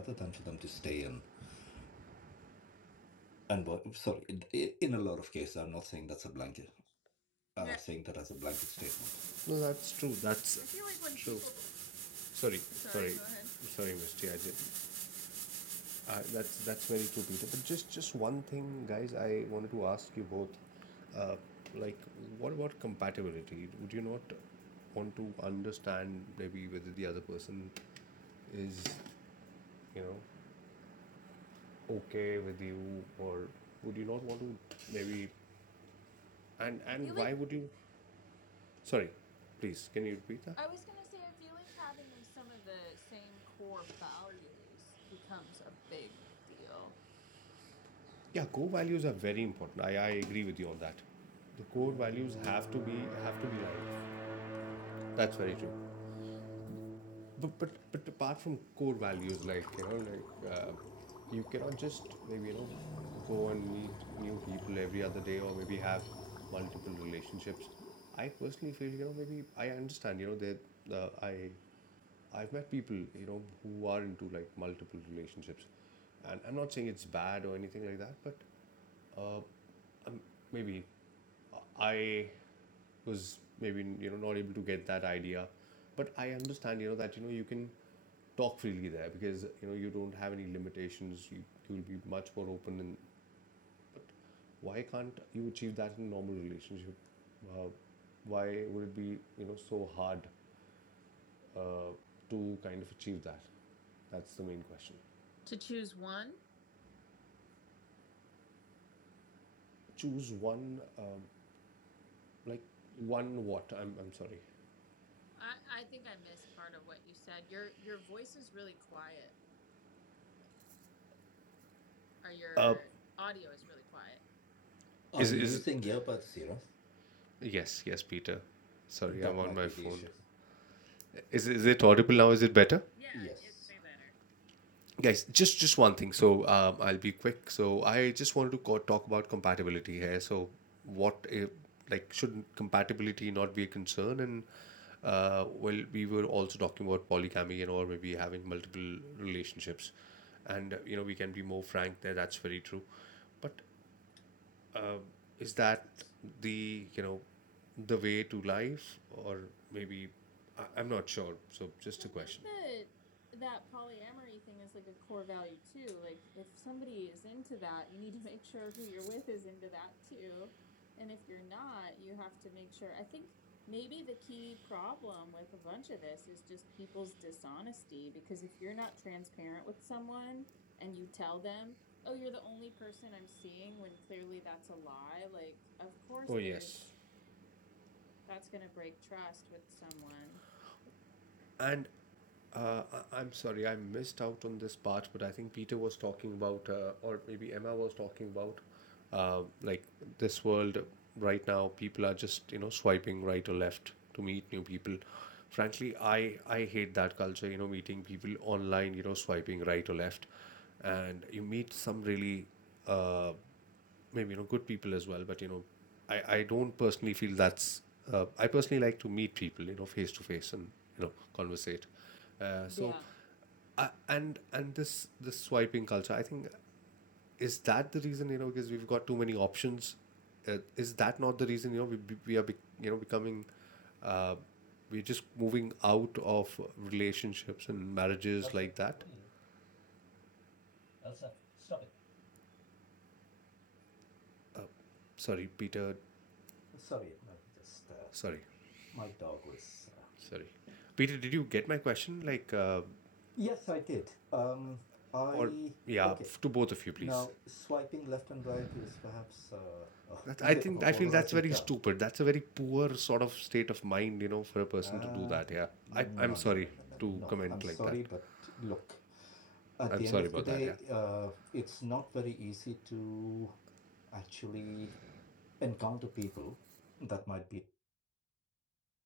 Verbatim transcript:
than for them to stay in. And what, sorry, in a lot of cases, I'm not saying that's a blanket. I'm yeah. saying that as a blanket statement. No, that's true. That's I feel like when true. People... Sorry, sorry, sorry, sorry, Misty. I did. Uh, that's that's very true, Peter. But just just one thing, guys. I wanted to ask you both. Uh, like, what about compatibility? Would you not want to understand maybe whether the other person is, you know, okay with you, or would you not want to maybe and and why like, would you sorry please can you repeat that? I was gonna say I feel like having some of the same core values becomes a big deal. Yeah, core values are very important. I, I agree with you on that. The core values have to be have to be right. That's very true. But but but apart from core values, like, you know, like uh, you cannot just maybe, you know, go and meet new people every other day, or maybe have multiple relationships. I personally feel, you know, maybe I understand, you know, that uh, I I've met people, you know, who are into like multiple relationships, and I'm not saying it's bad or anything like that, but uh, um, maybe I was maybe, you know, not able to get that idea, but I understand, you know, that, you know, you can talk freely there because, you know, you don't have any limitations. You you will be much more open. And but why can't you achieve that in a normal relationship? Uh, why would it be, you know, so hard uh, to kind of achieve that? That's the main question. To choose one? Choose one, um, like one what? I'm I'm sorry. I, I think I missed part of what you said. Your your voice is really quiet. Or your Uh, audio is really quiet. Are is you is using earbuds, Zero? Yes, yes, Peter. Sorry, I'm That on might my be the phone. issue. Is is it audible now? Is it better? Yeah, it's Yes. way better. Guys, just just one thing. So um, I'll be quick. So I just wanted to co- talk about compatibility here. So what if, like, should compatibility not be a concern? And uh, well, we were also talking about polygamy and or maybe having multiple relationships, and uh, you know, we can be more frank there. That's very true. But uh, is that the, you know, the way to life, or maybe I, I'm not sure. So just a I think question. that that polyamory thing is like a core value too. Like if somebody is into that, you need to make sure who you're with is into that too. And if you're not, you have to make sure. I think maybe the key problem with a bunch of this is just people's dishonesty, because if you're not transparent with someone and you tell them, oh, you're the only person I'm seeing, when clearly that's a lie, like of course Oh there's yes. that's going to break trust with someone. And uh, I- I'm sorry, I missed out on this part, but I think Peter was talking about, uh, or maybe Emma was talking about, uh, like this world right now, people are just, you know, swiping right or left to meet new people. Frankly, I I hate that culture, you know, meeting people online, you know, swiping right or left, and you meet some really, uh, maybe, you know, good people as well, but you know, I I don't personally feel that's. Uh, I personally like to meet people, you know, face to face, and you know, conversate. Uh, so, Yeah. uh, and and this this swiping culture, I think, is that the reason, you know, because we've got too many options? Uh, is that not the reason, you know, we be- we are, bec- you know, becoming, uh, we're just moving out of relationships and marriages Elsa, like that? Elsa, stop it. Uh, sorry, Peter. Sorry, no, just uh, Sorry, my dog was. Uh, sorry, Peter. Did you get my question? Like, uh, yes, I did. Um, or I yeah, okay. f- to both of you, please. Now, swiping left and right is perhaps uh, a That I bit of think a I feel that's polarizing very term. stupid. That's a very poor sort of state of mind, you know, for a person to do Uh, that. Yeah, I I'm no, no, sorry no, no, to no. comment I'm like sorry, that. but look, at I'm the end sorry of the about that. day, Yeah. uh, it's not very easy to actually encounter people that might be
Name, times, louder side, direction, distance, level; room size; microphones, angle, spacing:
voice 1, 0.0-1.8 3.5-6.7 7.6-9.1 73.0-73.1 125.1-126.7 129.1-130.1 133.1-133.3 133.6-133.7 238.4-238.7 239.1-239.2 241.0-241.3 241.6-241.8 246.7-247.4 247.6-248.1 248.9-250.1 253.4-254.8 255.1-255.7 256.0-256.1 257.0-260.6 260.9-261.6 264.8-265.4 265.9-266.6 267.0-273.6 274.1-274.9 275.6-276.5 277.0-277.6, left 2 dB, 40° left, 1.5 m, -41 dB
voice 2, 1.4-3.5 9.0-10.7 11.3-11.4 12.0-13.2 13.6-40.6 44.8-45.3 46.6-46.7 47.3-93.4 93.8-105.5 106.8-107.5 108.0-108.1 108.5-114.8 115.2-115.3 119.8-121.3 121.7-122.2 122.6-122.8 124.6-125.6 127.0-132.9 133.8-133.9 134.4-154.0 154.2-162.4 186.3-186.8 187.3-188.2 190.3-192.0 192.5-222.9 223.5-227.0 227.4-239.1 239.4-240.2 242.4-242.7 243.9-244.0 244.5-244.9 245.2-246.8 247.8-249.1 250.1-253.4 255.0-255.5 255.9-256.2 256.4-257.2 258.5-259.2 259.6-267.9 268.4-268.7 269.3-270.7 274.5-275.6, right 4 dB, 40° right, 0.5 m, -37 dB
sound 1, 7.8-7.9 8.3-18.0 20.8-20.9, right 12 dB, 90° right, 1.2 m, -44 dB
voice 3, 10.7-11.5 12.8-13.5 28.8-28.9 37.0-37.3 40.6-46.9 105.5-106.4 115.3-119.3 122.2-122.9 123.2-124.2 133.0-134.1 162.0-162.9 163.3-170.5 171.0-173.3 173.7-180.5 180.8-181.8 182.0-186.7 188.3-190.4 222.7-223.1, left 4 dB, 60° left, 0.7 m, -48 dB
sound 2, 51.8-58.4, right 1 dB, 15° right, 1.1 m, -46 dB
sound 3, 59.0-69.4, left 2 dB, 25° left, 0.6 m, -50 dB
7.0 x 5.7 x 3.6 m
head